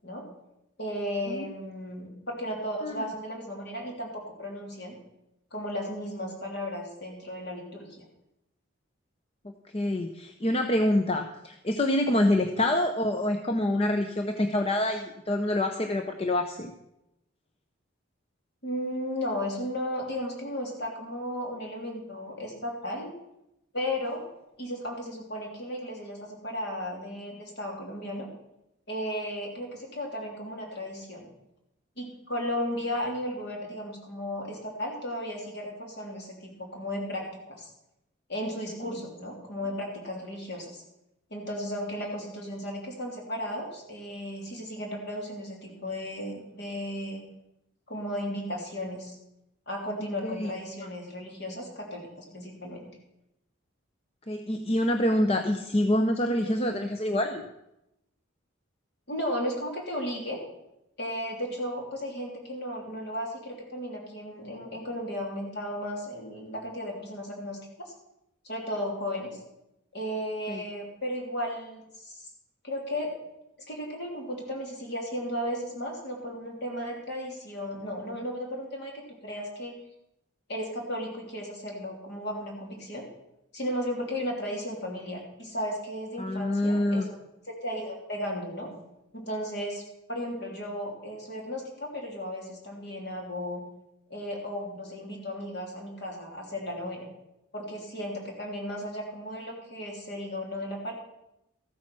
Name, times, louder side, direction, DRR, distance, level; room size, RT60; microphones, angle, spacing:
voice 1, 0.8-5.0 5.5-8.0 12.4-12.5 18.6-23.1 23.7-24.2 24.6-28.3 28.9-31.3 32.0-37.7 38.3-40.8 41.3-47.2 47.9-49.1 49.7-52.8 59.1-60.4 61.0-67.6 68.4-69.4 69.9-72.3 72.6-73.1 73.7-78.9 79.2-79.7 80.5-83.1 83.5-87.1 87.5-88.7 89.1-89.8 90.1-93.6 94.1-97.1 97.5-100.9, equal, 55° left, 0 dB, 3.3 m, -35 dB
voice 2, 9.4-16.7 38.8-39.0 50.2-50.5 54.3-57.5 70.5-70.6 86.2-87.1, left 1 dB, 30° left, 6 dB, 0.6 m, -26 dB
14.0 x 8.8 x 6.1 m, 0.87 s
head